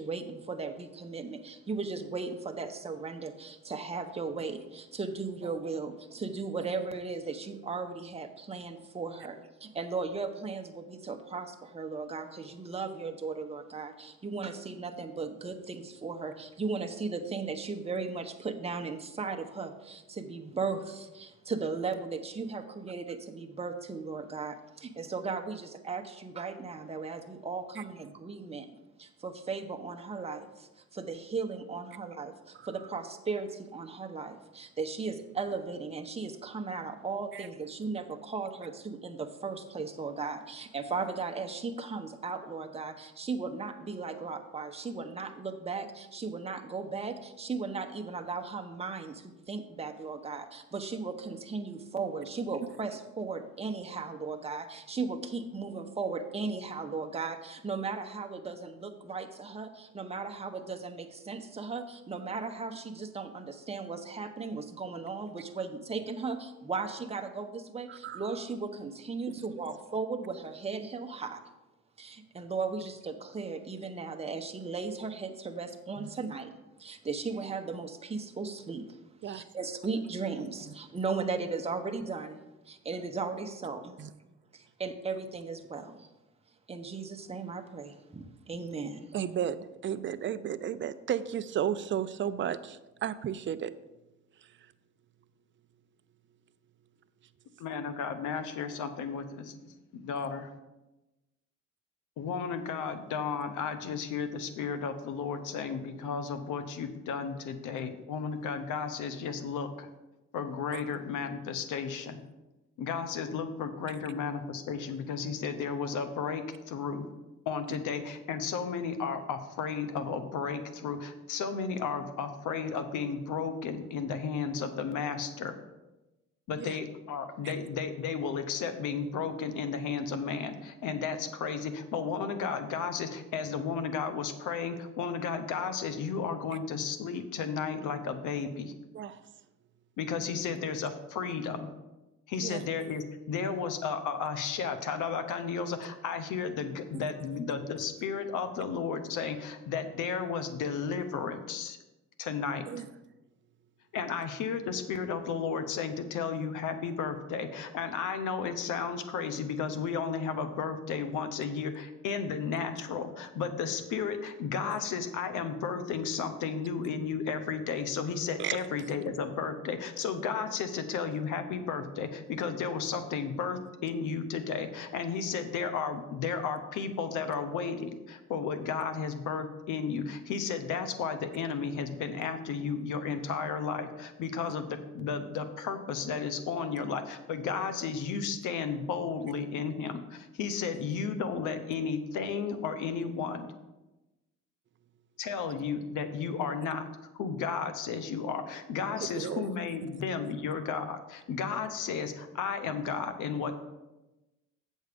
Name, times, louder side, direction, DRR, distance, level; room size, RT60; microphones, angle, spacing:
voice 1, 0.0-28.7 29.0-71.4 72.0-76.5 76.8-79.0 79.2-82.4 82.7-84.0 84.5-86.1 86.7-89.1, right 4 dB, 20° right, 5 dB, 0.9 m, -37 dB
voice 2, 67.9-68.3 69.3-69.4 76.0-76.1 79.2-79.5 84.0-84.1 89.1-93.7 94.4-94.5 110.7-110.8 126.6-126.8 127.4-127.5 138.9-139.2 142.4-142.7 152.7-152.9 168.4-168.6 198.9-199.5, right 9 dB, 40° right, 13 dB, 0.5 m, -34 dB
voice 3, 97.6-100.5 102.2-109.9 110.3-112.2 112.8-117.1 117.5-125.6 126.5-138.7 140.0-141.7 142.3-151.8 152.2-152.7 153.9-193.5 195.2-196.8 197.2-203.5, left 6 dB, 85° left, 10 dB, 0.9 m, -33 dB
8.1 x 6.4 x 5.1 m, 1.0 s
cardioid pair, 90°, 30 cm